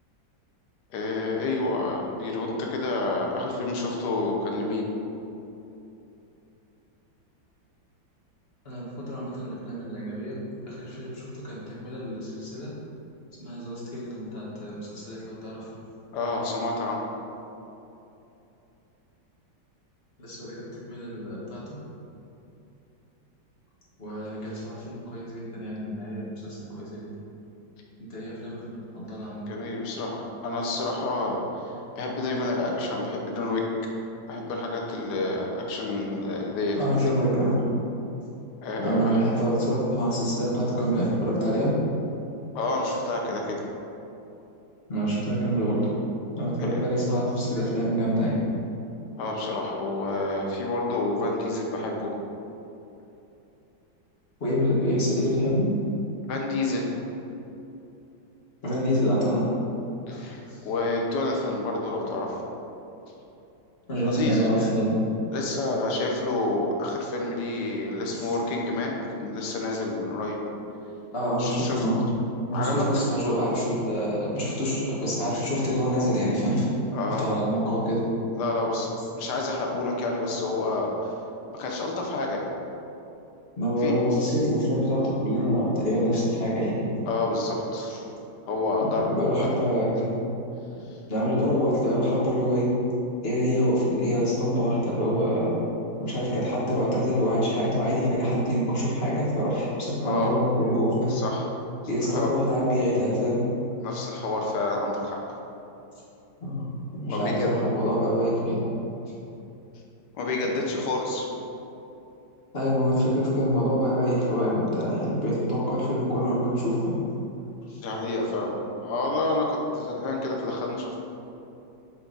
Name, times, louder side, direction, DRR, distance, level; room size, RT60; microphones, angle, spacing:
voice 1, 0.9-4.9 16.1-17.0 29.5-33.9 34.3-37.1 38.6-39.2 42.5-43.6 46.6-46.8 49.2-52.1 56.3-56.9 60.1-62.4 64.0-64.5 65.3-70.4 71.4-71.8 72.5-72.8 76.9-77.3 78.3-81.1 81.5-82.5 83.8-83.9 87.1-87.9 88.5-89.5 100.0-100.3 101.1-101.5 102.1-102.3 103.8-105.2 107.1-107.5 110.2-111.3 117.8-121.0, left 2 dB, 65° left, 0 dB, 1.4 m, -29 dB
voice 2, 8.6-10.4 10.7-12.7 13.4-15.6 20.2-21.8 24.0-27.1 28.0-29.4 36.7-37.5 38.8-41.7 44.9-45.8 46.4-48.4 54.4-55.7 58.6-59.5 60.1-60.3 63.9-64.9 68.1-68.3 71.1-72.0 72.5-76.7 77.2-78.0 83.6-86.9 87.9-88.0 88.8-90.1 91.1-92.7 93.2-95.5 96.0-101.1 101.9-103.4 106.4-106.7 106.9-108.6 112.5-116.9 117.7-117.8, equal, 35° left, -6 dB, 1.4 m, -26 dB
7.1 x 3.9 x 4.0 m, 2.9 s
omnidirectional pair, 2.1 m